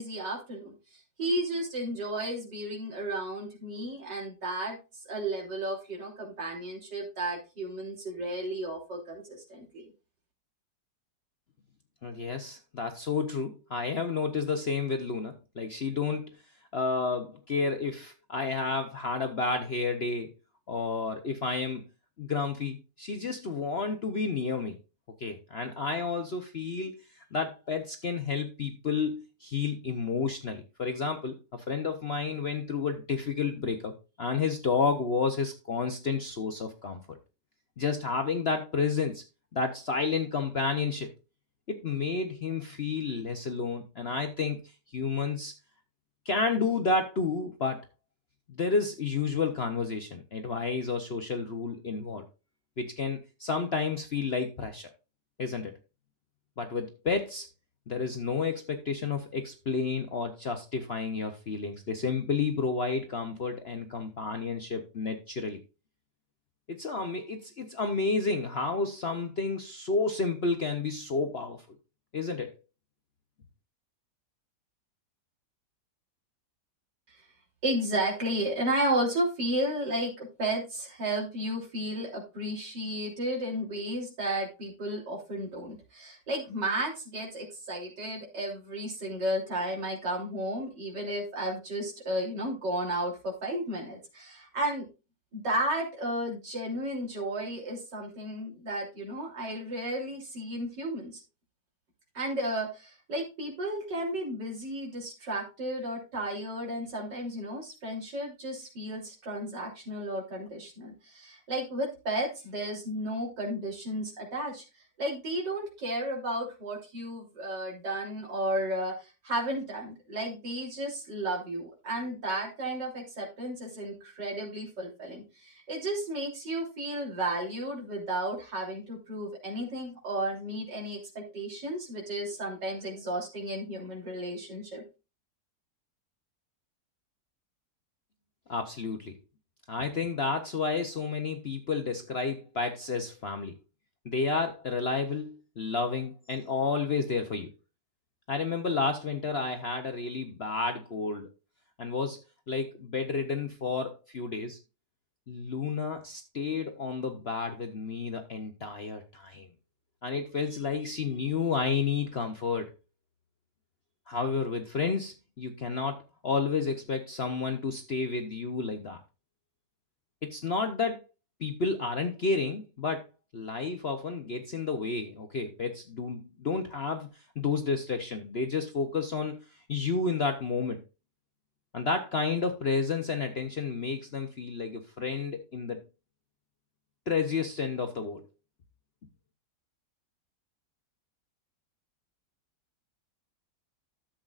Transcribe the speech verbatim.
busy afternoon. He just enjoys being around me, and that's a level of, you know, companionship that humans rarely offer consistently. Uh, Yes, that's so true. I have noticed the same with Luna. Like she don't uh, care if I have had a bad hair day or if I am grumpy. She just want to be near me. Okay, and I also feel that pets can help people heal emotionally. For example, a friend of mine went through a difficult breakup, and his dog was his constant source of comfort. Just having that presence, that silent companionship, it made him feel less alone. And I think humans can do that too, but there is usual conversation, advice, or social rule involved, which can sometimes feel like pressure, isn't it? But with pets, there is no expectation of explain or justifying your feelings. They simply provide comfort and companionship naturally. It's ama- it's it's amazing how something so simple can be so powerful, isn't it? Exactly. And I also feel like pets help you feel appreciated in ways that people often don't. Like Max gets excited every single time I come home, even if I've just, uh, you know, gone out for five minutes. And that uh, genuine joy is something that, you know, I rarely see in humans. And uh, like people can be busy, distracted, or tired, and sometimes, you know, friendship just feels transactional or conditional. Like with pets, there's no conditions attached. Like they don't care about what you've uh, done or uh, haven't done. Like they just love you, and that kind of acceptance is incredibly fulfilling. It just makes you feel valued without having to prove anything or meet any expectations, which is sometimes exhausting in human relationship. Absolutely. I think that's why so many people describe pets as family. They are reliable, loving, and always there for you. I remember last winter I had a really bad cold and was like bedridden for few days. Luna stayed on the bed with me the entire time. And it felt like she knew I need comfort. However, with friends, you cannot always expect someone to stay with you like that. It's not that people aren't caring, but life often gets in the way. Okay, pets do don't have those distractions. They just focus on you in that moment, and that kind of presence and attention makes them feel like a friend in the treasiest end of the world.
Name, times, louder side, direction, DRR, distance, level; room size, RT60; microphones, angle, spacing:
voice 1, 0.0-4.8 5.1-9.9 77.1-77.2 77.6-94.9 95.3-101.2 102.1-114.6 115.0-134.8, right 1 dB, 80° right, -2 dB, 3.9 m, -33 dB
voice 2, 12.0-16.3 16.7-20.3 20.7-21.8 22.2-24.8 25.2-27.0 27.3-33.9 34.2-37.2 37.8-39.2 39.5-41.1 41.7-44.6 44.9-45.5 46.2-47.9 48.5-52.2 52.8-54.9 55.4-55.8 56.6-57.5 57.9-65.6 66.7-71.6 72.1-72.5 138.5-139.2 139.7-143.5 144.0-147.5 148.3-151.3 151.8-152.2 152.5-154.6 155.3-159.5 160.0-162.7 164.1-169.0 170.2-171.0 171.4-173.1 173.3-177.1 177.4-179.4 179.7-180.8 181.7-185.8 187.1-188.2, left 4 dB, 50° left, 6 dB, 0.9 m, -31 dB
13.0 x 7.6 x 2.5 m, 0.29 s
omnidirectional pair, 1.8 m